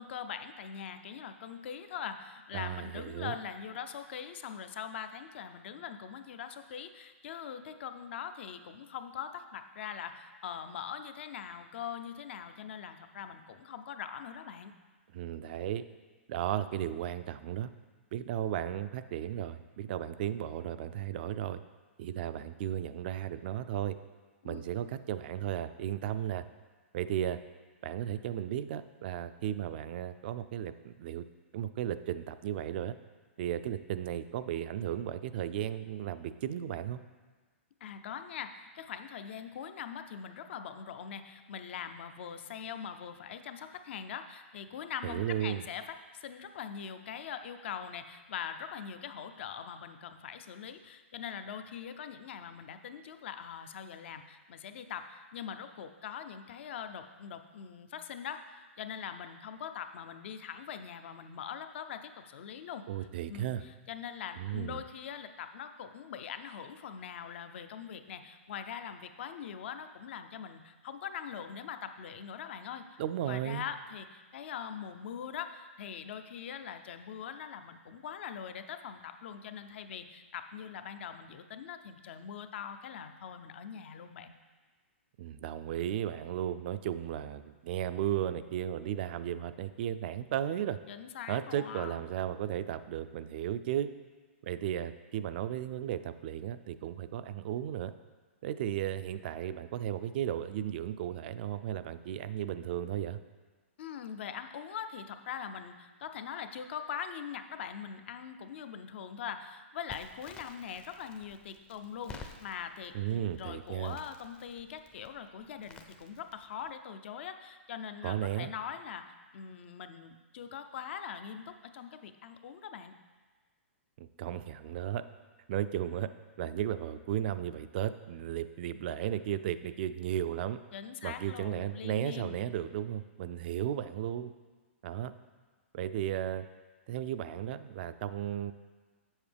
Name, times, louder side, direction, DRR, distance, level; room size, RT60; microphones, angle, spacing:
voice 1, 0.0-14.7 24.4-24.6 37.8-62.8 63.3-73.0 73.3-84.4 90.9-92.0 103.8-122.9 130.7-132.4, left 8 dB, 60° left, 9 dB, 0.5 m, -42 dB
voice 2, 2.5-3.3 15.1-15.8 16.3-17.7 18.1-21.6 22.0-24.0 24.4-26.4 26.9-27.4 27.8-31.3 31.5-32.9 33.4-37.0 45.0-45.6 62.9-63.6 64.4-64.8 73.0-73.7 85.2-90.8 91.3-93.9 94.4-97.9 98.4-103.2 112.9-114.0 118.0-118.5 124.0-125.0 125.5-126.1 126.4-130.6 131.0-134.3 134.8-135.1 135.7-136.5 136.9-138.5, right 11 dB, 50° right, 13 dB, 0.4 m, -35 dB
Crackle, 109.9-116.7, left 4 dB, 15° left, 0.5 m, -52 dB
7.2 x 7.1 x 3.4 m, 1.4 s
hypercardioid pair, 140°, 7 cm